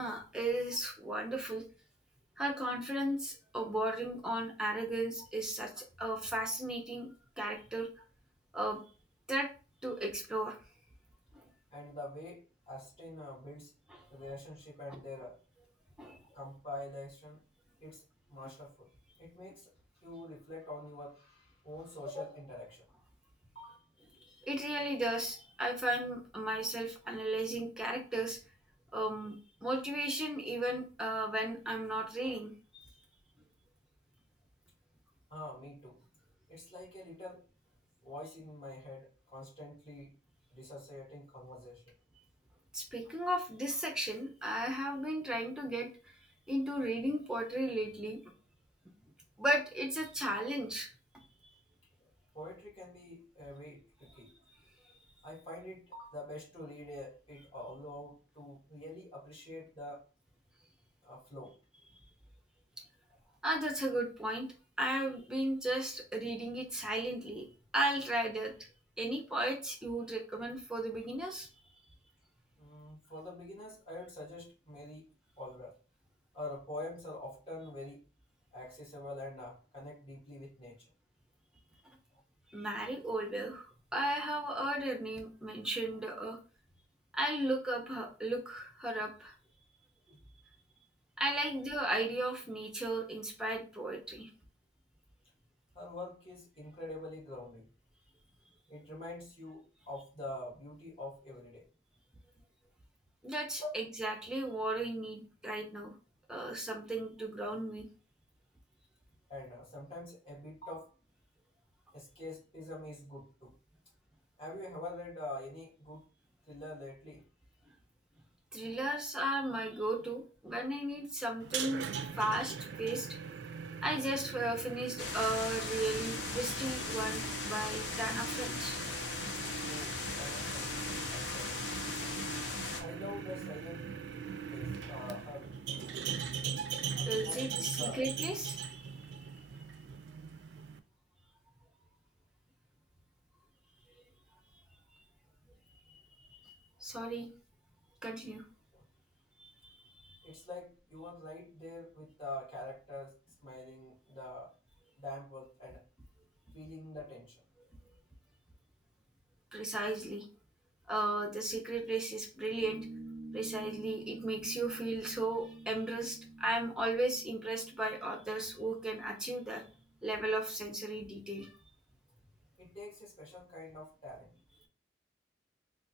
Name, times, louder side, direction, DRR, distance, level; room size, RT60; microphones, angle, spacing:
voice 1, 0.0-1.6 2.4-7.9 8.5-8.8 9.3-9.5 9.8-10.6 11.3-11.5 14.9-15.0 16.0-16.2 24.3-28.4 28.9-29.3 29.6-32.9 42.7-46.2 46.5-48.3 49.4-50.9 63.4-64.5 64.8-67.5 67.7-68.5 69.0-71.5 82.5-86.4 87.1-89.3 91.2-94.3 103.2-105.9 106.3-107.8 118.5-121.8 122.1-123.1 123.8-128.8 137.1-139.1 146.4-146.5 146.8-147.3 148.0-148.4 149.4-150.2 159.5-160.3 160.9-162.8 163.3-169.6 170.0-171.5, right 1 dB, 5° right, 1 dB, 0.5 m, -35 dB
voice 2, 11.7-13.7 14.1-15.4 16.3-17.4 17.8-18.0 18.3-18.9 19.2-19.7 20.0-22.8 23.5-23.8 35.3-36.0 36.5-37.4 38.0-40.1 40.5-41.8 52.3-54.3 55.2-60.0 61.0-61.5 72.6-75.0 75.4-75.7 76.3-78.0 78.5-80.9 90.1-90.2 95.7-97.7 98.7-101.6 103.6-103.8 109.3-110.9 111.9-113.5 114.4-116.0 116.5-117.2 118.9-119.0 129.7-131.6 132.8-133.8 134.5-135.5 137.0-138.0 148.7-148.8 150.2-153.1 153.4-154.5 155.0-155.8 156.5-157.4 172.6-174.3, left 1 dB, 30° left, -6 dB, 1.5 m, -46 dB
sound 1, 121.4-140.8, right 7 dB, 80° right, 0.3 m, -41 dB
sound 2, 125.0-132.8, left 4 dB, 85° left, 0.6 m, -39 dB
sound 3, 162.6-169.6, right 2 dB, 55° left, 1.3 m, -49 dB
3.4 x 2.3 x 2.6 m, 0.35 s
head